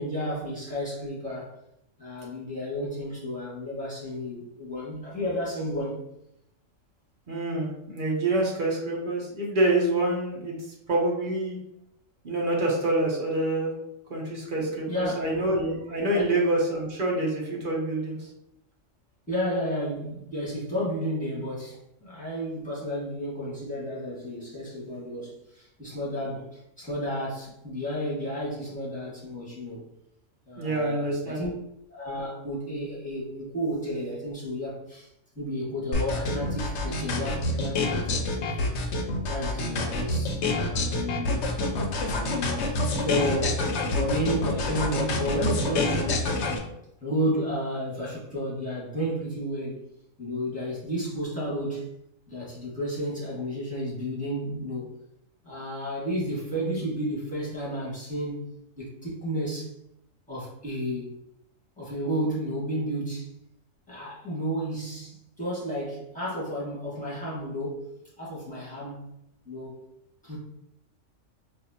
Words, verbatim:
India have a skyscraper. Um, they, I don't think so. I've never seen one. Have you ever seen one? Hmm, Nigeria skyscrapers. If there is one, it's probably you know not as tall as other country skyscrapers. I Yeah, know, I know in I, Lagos, I'm sure there's a few tall buildings. yeah, yeah, yeah. There's a tall building there, but I personally didn't consider that as a skyscraper because it's not that. It's not that the height. The height is not that much. You know. Yeah, I Uh, I think understand. uh, with a, a, a cool hotel, I think so, yeah. Maybe a hotel or Atlantic hotel, yeah, Atlantic hotel. That's the highest that can be. So for me, I think that for when it comes to road uh, infrastructure, they are doing pretty well. You know, there is this coastal road that the present administration is building. You know, uh, this is the first, this will be the first time I'm seeing the thickness of a of a road, you know, being built. Uh, you know, it's just like half of um, of my arm, you know, half of my arm, you know, put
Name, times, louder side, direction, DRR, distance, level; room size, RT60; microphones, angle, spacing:
voice 1, 0.0-1.5 2.0-6.0 14.6-15.2 16.1-16.3 19.3-29.9 30.4-31.5 31.9-35.1 35.3-38.7 39.3-41.5 42.0-42.7 43.0-43.6 43.9-46.3 47.0-49.8 50.2-51.9 52.3-54.9 55.4-58.4 58.8-59.7 60.3-61.1 61.8-63.3 63.9-67.9 68.2-69.1 69.4-69.8 70.2-70.4, equal, 5° left, -8 dB, 1.4 m, -32 dB
voice 2, 7.3-11.6 12.2-13.7 14.1-18.3 30.5-31.4, right 2 dB, 50° right, -2 dB, 0.8 m, -26 dB
sound 1, 35.9-46.6, left 2 dB, 65° left, 0.8 m, -27 dB
4.1 x 2.5 x 2.7 m, 0.82 s
omnidirectional pair, 1.4 m